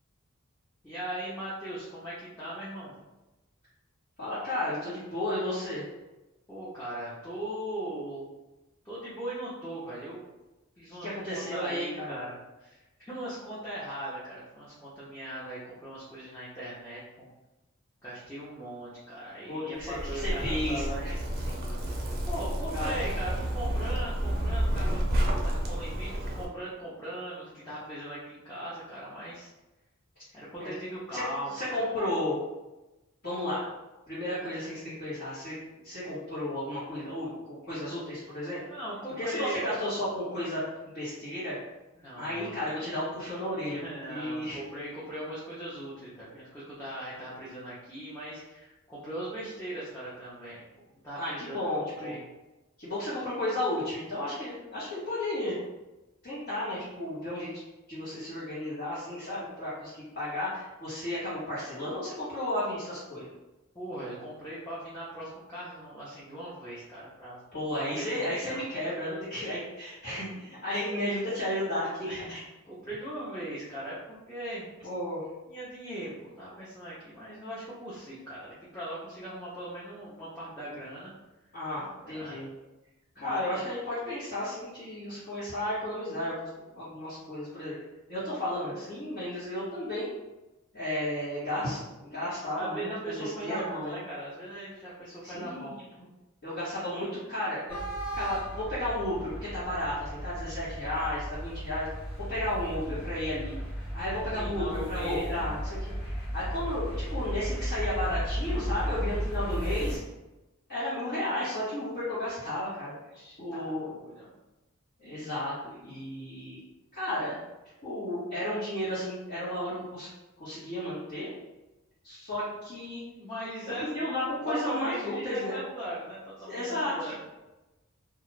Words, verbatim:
E aí, Matheus, como é que tá, meu irmão? Fala, cara, eu tô de boa, e você? Pô, cara, tô. Tô de boa e não tô, velho. Eu fiz O que que umas contas aconteceu aí, aí, cara? cara. Fiz umas contas erradas, cara. Fiz umas contas minhas aí. Comprei umas coisas na internet, pô. Gastei um monte, cara. Pô, o Aí que é que você, pra que que doido, você cara, fez? falar nisso assim. Pô, Ah, comprei, cara. Fui comprando, comprando, cara. Tava com limite, fui comprando, comprando. O que tava precisando aqui em casa, cara. Mas era pra eu ter tido você, calma, você cara. comprou, vamos lá, primeira coisa assim que você tem que pensar, você, você comprou alguma coisa, ou com coisas úteis, por exemplo? Não, Porque se você comprei. gastou só com coisa besteira, Não, aí, cara, eu vou te dar um puxão na orelha. Não, E, comprei, comprei algumas coisas úteis, cara. Tem as coisas que eu tava, a gente tava precisando aqui, mas comprei umas besteiras, cara, também. Pô. Não tava ah, que precisando, não bom, tipo, comprei. que bom que você comprou coisa útil. Então, acho que, acho que pode tentar, né, tipo, ver um jeito de você se organizar, assim, sabe, pra conseguir pagar. Você acabou parcelando ou você comprou à vista as coisas? Pô, velho, comprei pra vir na próxima cartão, assim, de uma vez, cara, pra, pra Pô, aí fazer você, aí você me tudo. quebra, né? Porque Aí, aí me ajuda a te ajudar aqui. Comprei de uma vez, cara, é porque Pô, tinha dinheiro, pô. Tava pensando aqui, mas eu acho que eu consigo, cara. Daqui pra lá eu consigo arrumar pelo menos uma parte da grana ah, pra. entendi. Cara, eu acho que a gente pode pensar assim de você começar a economizar algumas, algumas coisas. Por exemplo, eu tô falando assim, mas eu também é, gasto, Às gastava vezes a muito com pessoa faz a besteira, mão, né, né? cara? Às vezes a pessoa faz a mão. Sim, eu gastava muito, cara, eu ficava, vou pegar um Uber, porque tá barato, assim, tá dezessete reais, tá vinte reais, vou pegar um Uber pra ir ali. Aí eu vou pegar um Uber Então, pra ir, pô, ah, não sei o quê. Aí quando, tipo, nesse que saía baratinho, sabe, eu via no final do mês, era mil reais só de Uber que eu gastava, cara. tá O, doido. Exato. E, cara, tipo, era um dinheiro assim, era um valor que eu cons- conseguia manter, só que Mas eu é queria usar com coisas mais totalmente úteis, né? irregular, né? Totalmente Exato. irregular.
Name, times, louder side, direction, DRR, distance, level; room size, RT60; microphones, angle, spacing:
voice 1, 0.8-2.9 6.5-8.3 8.8-10.2 10.8-17.3 18.0-21.8 22.3-29.5 30.3-31.8 38.7-39.8 42.0-42.7 43.6-50.6 50.9-52.2 63.7-67.4 67.8-68.6 72.1-72.4 72.6-74.7 75.5-81.1 82.0-82.4 83.2-83.6 92.5-95.8 104.3-105.4 113.1-114.2 123.2-123.9 124.5-127.1, right 1 dB, 10° left, -10 dB, 0.6 m, -39 dB
voice 2, 4.2-5.8 11.0-12.3 19.5-21.1 22.7-23.0 30.6-30.7 31.1-31.2 31.5-32.4 33.2-33.6 34.1-38.6 39.2-41.6 42.1-43.8 44.1-44.6 51.1-52.1 52.8-55.5 56.2-57.5 57.9-63.3 67.5-72.4 74.8-75.3 81.5-82.5 83.1-87.7 88.1-90.1 90.7-94.0 95.2-95.7 96.4-97.7 98.1-101.9 102.3-103.5 103.9-105.6 106.0-110.0 110.7-112.9 113.4-113.9 115.0-116.6 116.9-117.4 117.8-120.1 120.4-121.3 122.0-123.0 123.9-125.6 126.5-127.1, left 1 dB, 55° left, -14 dB, 1.2 m, -33 dB
Zipper (clothing), 19.8-26.5, equal, 50° right, 0.5 m, -30 dB
sound 1, 97.7-110.0, equal, 30° left, 1.2 m, -35 dB
2.3 x 2.3 x 3.1 m, 1.0 s
head